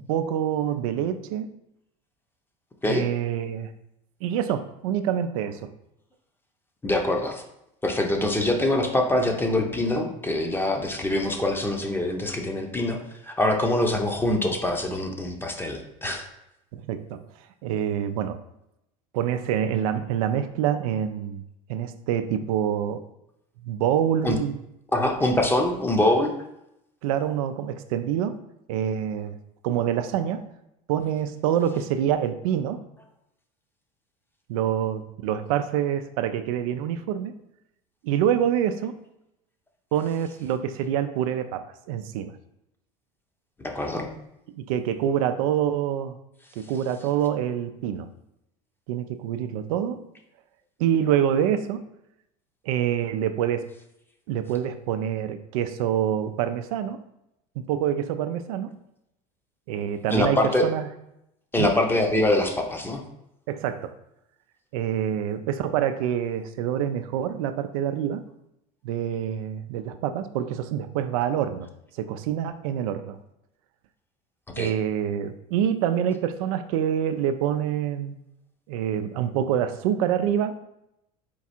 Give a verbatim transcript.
un poco de leche, Ok, eh, y eso, únicamente eso. de acuerdo. Perfecto, entonces ya tengo las papas, ya tengo el pino, que ya describimos cuáles son los ingredientes que tiene el pino. Ahora, ¿cómo los hago juntos para hacer un, un pastel? Perfecto. Eh, bueno, pones eh, en la, en la mezcla en, en este tipo Un, bowl, ajá, un tazón, un bowl. claro, uno como extendido, eh, como de lasaña, pones todo lo que sería el pino, lo, lo esparces para que quede bien uniforme, y luego de eso pones lo que sería el puré de papas encima, ¿De acuerdo? y que, que cubra todo, que cubra todo el pino. Tiene que cubrirlo todo, y luego de eso eh, le puedes, le puedes poner queso parmesano, un poco de queso parmesano. Eh, En también la hay parte, personas, en la parte de arriba de las papas, ¿no? exacto, eh, eso para que se dore mejor la parte de arriba de, de las papas, porque eso después va al horno, se cocina en el horno. Ok, Eh, y también hay personas que le ponen eh, un poco de azúcar arriba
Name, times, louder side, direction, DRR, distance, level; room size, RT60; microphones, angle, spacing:
voice 1, 0.0-1.5 2.9-3.7 4.2-5.7 16.7-17.2 17.6-18.4 19.1-21.4 21.7-23.0 23.6-24.6 27.0-28.4 28.7-29.4 29.6-30.5 30.9-32.9 34.5-37.3 38.0-39.0 39.9-42.4 44.6-46.2 46.6-48.1 48.9-50.1 50.8-51.8 52.6-53.7 54.3-57.0 57.6-58.8 59.7-60.4 60.6-60.8 61.6-61.7 63.5-63.9 64.7-68.2 68.8-71.7 72.0-73.2 74.6-78.2 78.7-80.6, right 9 dB, 85° right, 9 dB, 0.4 m, -26 dB
voice 2, 6.8-7.4 7.8-16.3 24.2-24.4 24.9-26.3 43.6-44.1 60.1-60.7 61.5-63.0 74.6-74.7, left 1 dB, 10° left, 3 dB, 0.7 m, -24 dB
4.5 x 2.4 x 4.2 m, 0.83 s
supercardioid pair, 95°, 18 cm